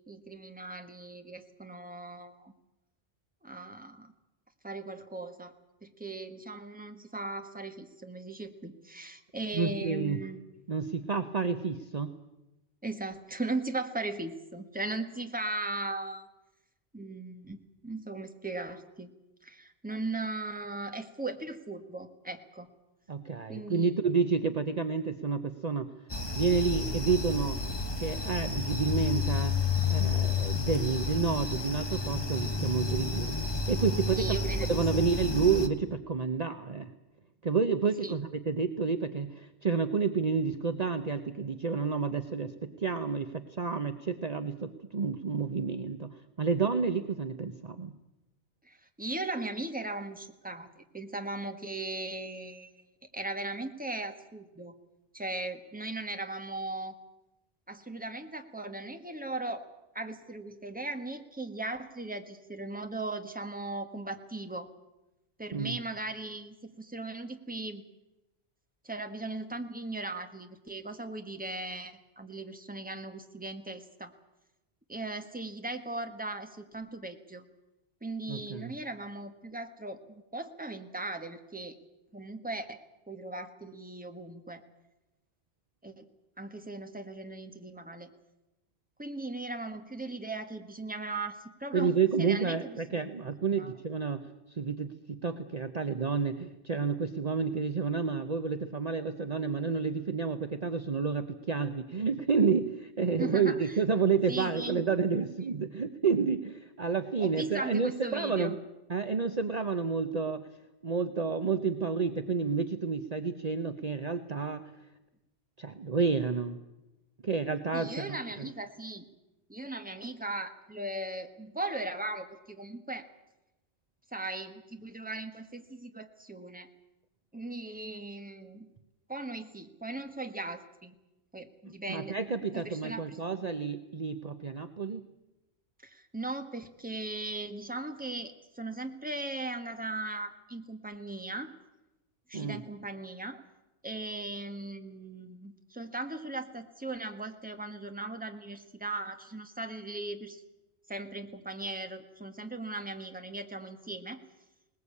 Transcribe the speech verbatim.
i criminali riescono a fare qualcosa, perché diciamo non si fa affare fisso, come si dice qui. Non si, Ehm, non si fa affare fisso? esatto, non si fa affare fisso, cioè non si fa, mm, non so come spiegarti, non, eh, è, fu- è più furbo, ecco. Ok, quindi tu Quindi dici che praticamente se una persona viene lì e vedono che è visibilmente eh, del, del nord o di un altro posto rischia molto di più. E questi sì, io praticamente credo di devono sì. venire giù invece per comandare. Che voi, voi che Sì. cosa avete detto lì? Perché c'erano alcune opinioni discordanti, altri che dicevano no, ma adesso li aspettiamo, li facciamo, eccetera, visto tutto un, un movimento. Ma le donne lì cosa ne pensavano? Io e la mia amica eravamo scioccate, pensavamo che era veramente assurdo, cioè noi non eravamo assolutamente d'accordo né che loro avessero questa idea né che gli altri reagissero in modo, diciamo, combattivo. Per me, Mm. magari se fossero venuti qui c'era bisogno soltanto di ignorarli, perché cosa vuoi dire a delle persone che hanno quest'idea in testa? Eh, se gli dai corda è soltanto peggio. Ok. Quindi noi eravamo più che altro un po' spaventate, perché comunque puoi trovarteli ovunque, e anche se non stai facendo niente di male. Quindi noi eravamo più dell'idea che bisognava, se Quindi proprio, voi se realmente comunque, fossero perché venuti alcuni qua. dicevano sui video di TikTok che in realtà le donne, c'erano questi uomini che dicevano, "Ah, ma voi volete far male alle vostre donne, ma noi non le difendiamo perché tanto sono loro a picchiarvi. Quindi eh, voi che cosa volete Sì, fare con le sì, donne del sud? Quindi alla ho fine, visto però, e anche non questo video. sembravano, eh, e non sembravano molto, molto, molto impaurite. Quindi invece tu mi stai dicendo che in realtà, cioè, lo erano, che in realtà Sì, io e c'era... una mia amica sì, io e una mia amica lo è- un po' lo eravamo perché comunque, sai, ti puoi trovare in qualsiasi situazione. Quindi, mh, poi noi sì, poi non so gli altri, poi Ma a te dipende è da capitato mai persona a persona. qualcosa lì, lì proprio a Napoli? No, perché diciamo che sono sempre andata in compagnia, uscita in Mm. compagnia, e mh, soltanto sulla stazione, a volte quando tornavo dall'università, ci sono state delle persone sempre in compagnia, ero- sono sempre con una mia amica, noi viaggiamo insieme,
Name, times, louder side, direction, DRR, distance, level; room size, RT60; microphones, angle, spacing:
voice 1, 0.1-2.5 3.4-4.1 4.6-5.5 5.8-10.4 12.8-16.3 16.9-17.6 17.8-19.1 19.4-22.7 23.5-24.0 34.2-35.1 38.0-38.1 48.6-52.7 53.1-54.7 55.1-57.0 57.7-59.6 59.9-64.7 65.4-67.8 68.8-74.1 74.9-77.4 78.0-81.7 82.1-82.8 83.1-84.6 85.8-86.1 86.4-88.1 89.0-93.3 93.6-93.7 103.2-103.7 104.3-104.8 107.2-108.6 117.7-119.1 119.5-123.1 124.1-126.7 127.3-128.7 129.1-130.9 131.3-132.2 132.5-133.5 135.8-141.5 142.3-143.4 143.8-150.4 150.9-154.2, right 2 dB, 10° right, 6 dB, 1.4 m, -38 dB
voice 2, 9.5-10.2 10.7-12.1 23.1-25.9 26.3-27.6 28.0-34.4 34.7-36.9 37.4-47.9 65.5-65.8 78.3-78.7 91.7-108.6 108.9-110.5 110.8-114.6 115.6-116.6 117.2-118.5 131.7-135.0 142.3-142.6, right 5 dB, 40° right, 9 dB, 0.9 m, -30 dB
sound 1, 26.1-35.7, left 4 dB, 25° left, 1.2 m, -31 dB
20.5 x 19.5 x 8.5 m, 0.97 s
omnidirectional pair, 1.1 m